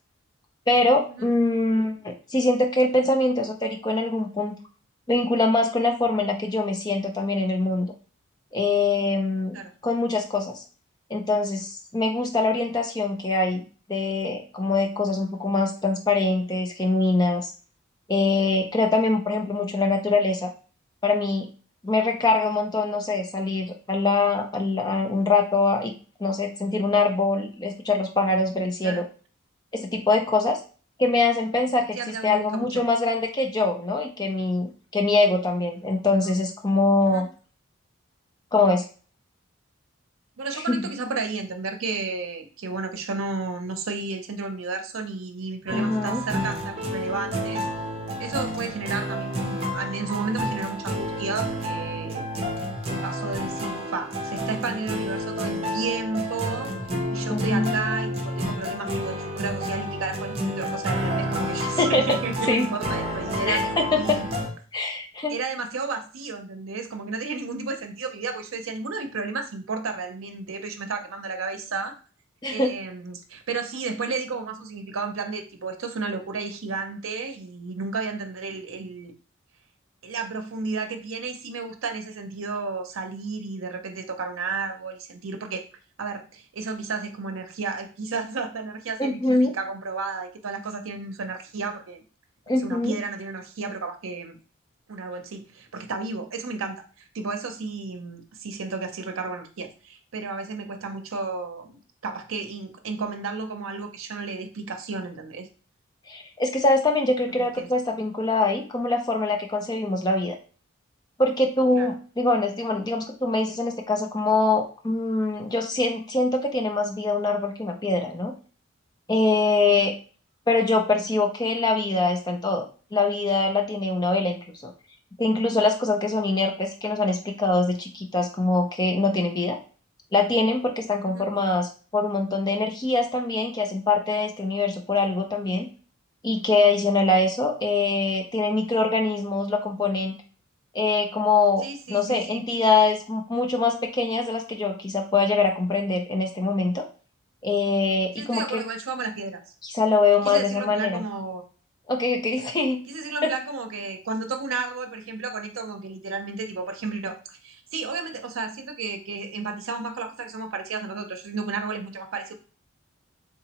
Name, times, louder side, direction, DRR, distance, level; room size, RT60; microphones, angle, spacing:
voice 1, 0.7-4.5 5.1-7.9 8.5-10.6 11.1-13.6 13.9-17.5 18.1-20.5 21.0-21.5 21.8-25.9 26.2-29.1 29.7-30.6 31.0-32.0 32.2-37.3 38.5-38.9 40.5-40.9 45.7-46.2 57.3-57.7 61.8-62.2 62.5-62.6 63.5-63.6 63.9-64.2 64.7-65.3 72.4-72.7 89.0-89.5 92.5-92.9 106.1-110.3 111.2-118.3 119.1-119.9 120.5-122.7 122.9-124.7 125.2-129.6 130.1-135.7 136.2-140.1 140.7-141.6 141.9-146.8 147.4-148.6 149.6-151.0 151.9-152.8 153.2-153.3, left 3 dB, 20° left, 3 dB, 0.5 m, -23 dB
voice 2, 32.0-32.8 37.1-37.2 40.4-47.7 48.2-52.2 52.9-64.4 65.3-72.0 72.5-79.1 80.0-85.6 86.0-92.0 92.6-94.4 94.9-105.5 107.4-107.7 111.7-111.9 119.6-119.9 131.1-131.3 141.6-142.4 148.2-149.4 150.2-151.4 152.9-162.3, right 4 dB, 85° right, 5 dB, 0.6 m, -32 dB
sound 1, 45.7-64.5, equal, 30° right, 0.7 m, -30 dB
3.7 x 2.9 x 2.9 m, 0.38 s
head